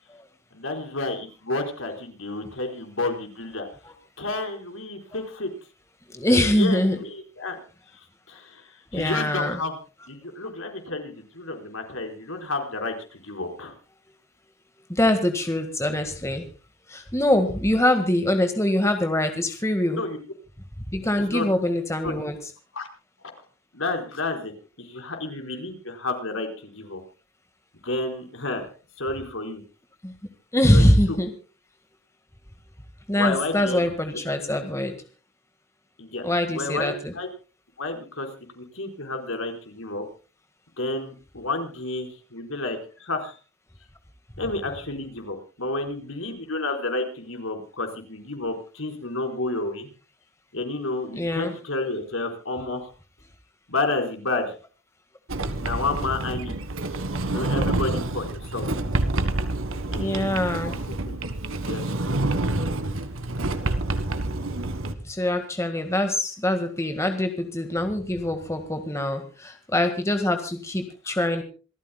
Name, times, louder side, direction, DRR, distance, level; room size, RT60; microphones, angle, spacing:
voice 1, 0.5-3.7 4.2-5.5 6.5-7.6 7.9-9.7 10.1-13.7 19.9-20.2 21.2-21.5 22.0-22.1 22.7-22.9 23.7-24.5 24.8-27.0 27.8-28.7 29.0-29.6 30.7-31.2 33.2-33.8 36.0-36.2 36.5-37.3 37.8-38.3 38.6-40.1 40.8-43.4 44.4-49.9 50.5-52.9 53.7-54.5 55.6-56.6 57.3-58.7 59.9-60.4 60.6-60.8 61.0-61.1 61.6-61.8 71.1-71.2, left 2 dB, 80° left, 4 dB, 4.7 m, -30 dB
voice 2, 6.1-7.0 8.9-9.6 14.9-16.5 16.9-20.0 20.9-22.4 30.0-30.2 30.5-31.3 33.1-34.9 36.2-37.1 51.2-51.5 60.0-60.8 65.0-71.4, left 1 dB, 15° left, 7 dB, 1.7 m, -23 dB
Sliding door, 55.3-64.9, right 2 dB, 85° right, 1.6 m, -27 dB
27.5 x 14.0 x 2.3 m, 0.35 s
head